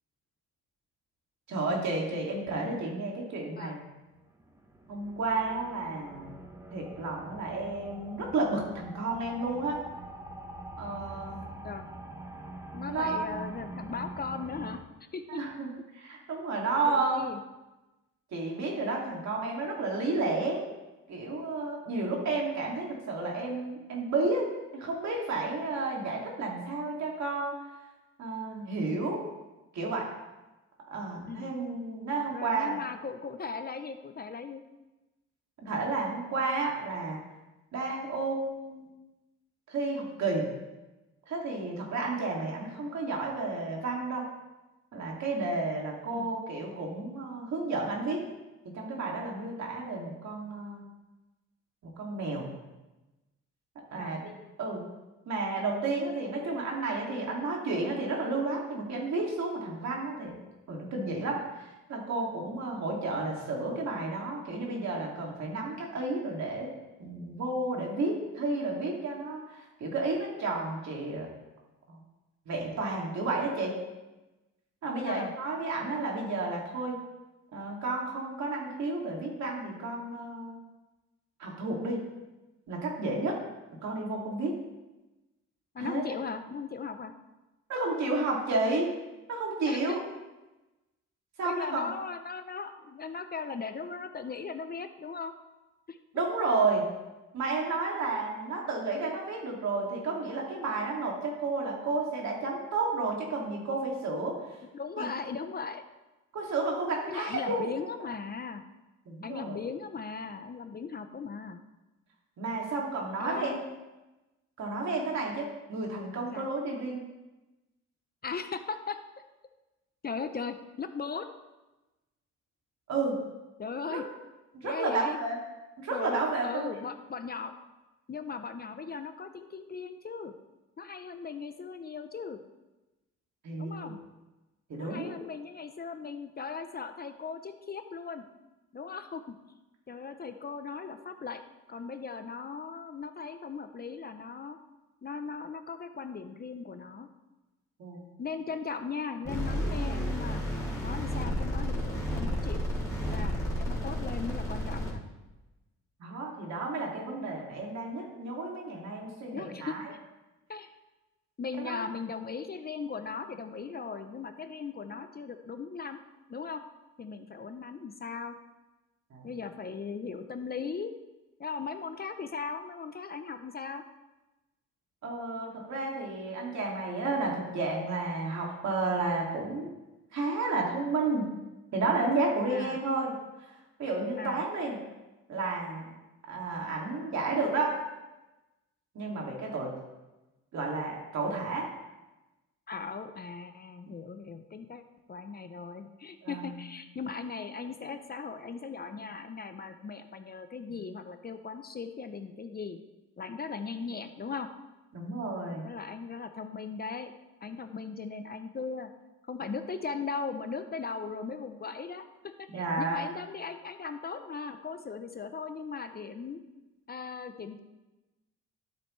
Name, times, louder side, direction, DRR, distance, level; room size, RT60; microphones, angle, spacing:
voice 1, 1.5-3.9 4.9-6.3 6.7-9.8 10.8-11.5 12.9-13.4 15.3-17.3 18.3-20.6 21.1-24.5 24.7-27.6 28.2-29.2 29.7-30.1 30.9-32.8 35.6-37.2 37.7-38.9 39.7-40.5 41.3-44.3 44.9-48.2 48.7-50.9 52.0-52.5 53.9-54.8 55.3-60.3 60.7-66.7 67.0-71.3 71.9-72.0 72.5-73.7 74.8-77.0 77.5-80.5 81.4-82.0 82.7-83.4 83.8-84.6 85.8-86.1 87.7-88.9 89.3-90.0 91.4-91.9 96.1-96.8 97.3-104.6 105.0-105.1 106.3-107.9 109.1-109.6 112.4-113.6 114.6-117.0 122.9-123.2 123.9-124.0 124.5-125.4 125.8-126.8 133.4-133.9 134.7-135.3 147.8-148.1 156.0-159.8 161.6-161.8 169.1-169.3 175.0-179.7 180.1-181.3 181.7-183.1 183.5-183.6 183.8-184.8 185.3-185.9 186.3-187.7 188.9-189.7 190.5-191.7 196.2-196.4 200.7-200.9 204.9-205.6 212.5-213.1, right 3 dB, 65° right, -1 dB, 2.5 m, -32 dB
sound 1, 4.1-14.8, right 2 dB, 10° right, 1.3 m, -44 dB
voice 2, 12.7-14.8 15.1-15.4 16.8-17.4 22.0-22.2 31.3-31.5 32.3-34.6 46.1-46.3 54.0-54.2 75.0-75.3 85.7-87.1 89.7-90.0 91.4-95.3 95.9-96.3 104.7-105.8 107.1-108.6 109.2-111.6 113.2-113.6 116.3-116.5 118.2-119.0 120.0-121.3 123.6-124.0 124.6-125.2 125.9-127.5 128.1-130.3 130.8-132.4 133.6-134.0 134.7-138.2 138.7-139.4 139.9-141.4 141.7-144.6 145.0-147.1 148.2-150.4 150.8-155.0 159.3-160.0 160.5-160.7 161.4-166.0 166.3-166.6 167.0-168.4 169.2-170.9 171.4-173.8 182.5-182.8 184.2-184.4 192.7-194.8 195.1-202.8 203.2-204.5 205.6-207.1 207.4-208.9 209.3-212.1 212.4-216.4 216.9-217.6, left 5 dB, 30° left, 9 dB, 0.7 m, -38 dB
sound 2, 149.2-154.9, equal, 10° left, 2.8 m, -31 dB
12.0 x 7.8 x 3.3 m, 1.0 s
cardioid pair, 90°, 30 cm